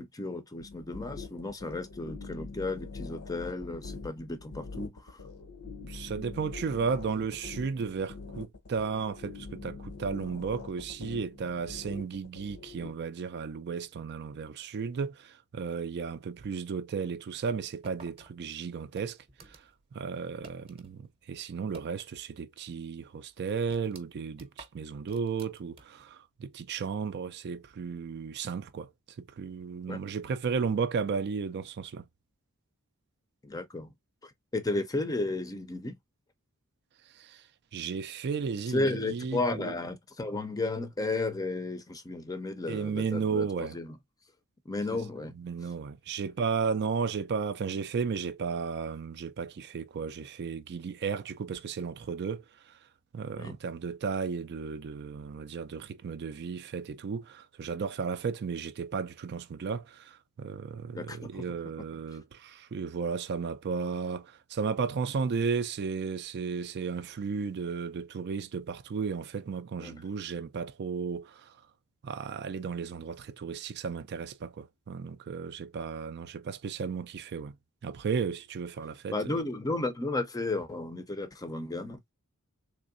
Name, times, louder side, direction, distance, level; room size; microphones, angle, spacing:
voice 1, 0.0-5.2 29.9-30.0 33.4-33.9 34.2-35.9 38.7-44.0 44.7-45.3 53.4-53.6 60.9-61.4 69.8-70.0 79.1-82.1, left 2 dB, 15° left, 0.5 m, -33 dB
sound 1, 0.6-12.9, left 4 dB, 70° left, 0.6 m, -44 dB
voice 2, 5.9-32.1 37.1-37.5 37.7-39.7 42.7-43.8 44.9-45.0 45.3-52.8 53.1-71.6 72.0-77.6 77.8-79.4, right 5 dB, 50° right, 0.4 m, -34 dB
sound 2, 17.8-20.9 21.2-22.5 22.7-22.8 23.3-26.1, right 2 dB, 25° right, 0.8 m, -53 dB
3.7 x 3.1 x 2.5 m
head